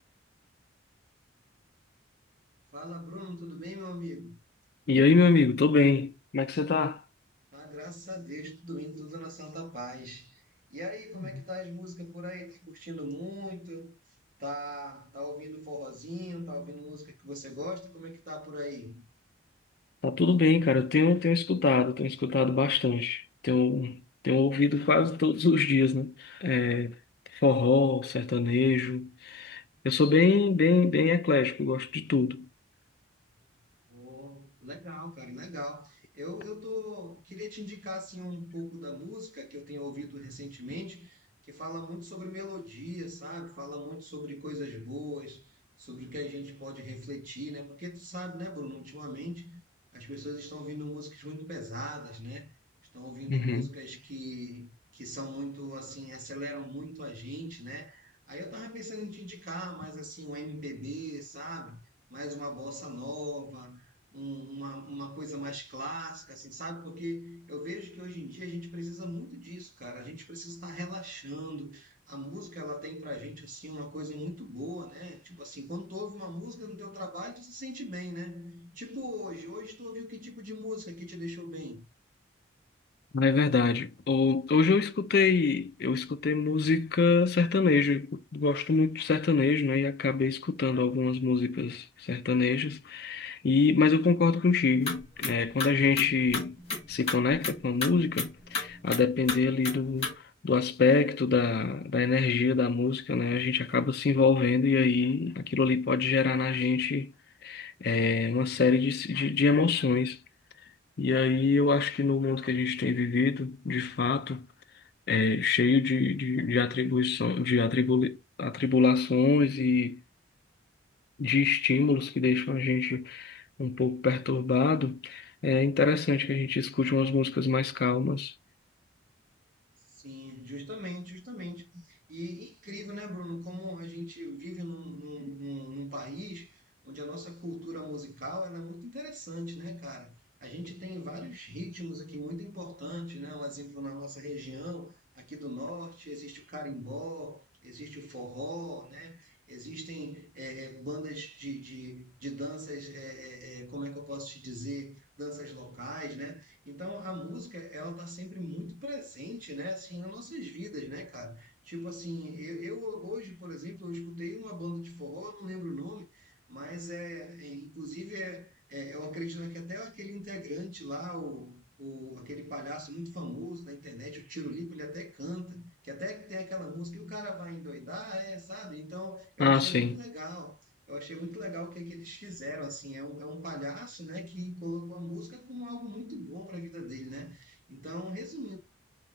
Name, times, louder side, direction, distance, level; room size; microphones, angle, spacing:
voice 1, 2.7-4.4 7.5-10.4 10.7-13.9 14.4-19.1 33.9-49.6 49.9-52.5 52.9-61.8 62.1-81.9 129.9-140.1 140.4-180.6 180.9-188.6, left 1 dB, 45° right, 1.3 m, -40 dB
voice 2, 4.9-7.0 20.0-26.9 27.3-32.5 53.3-53.7 83.1-96.6 96.9-100.1 100.4-107.1 107.4-110.2 111.0-114.5 115.1-120.0 121.2-128.3 179.4-179.9, left 4 dB, 55° left, 0.4 m, -25 dB
sound 1, 94.6-100.1, left 4 dB, 35° left, 1.5 m, -35 dB
3.6 x 2.8 x 3.7 m
head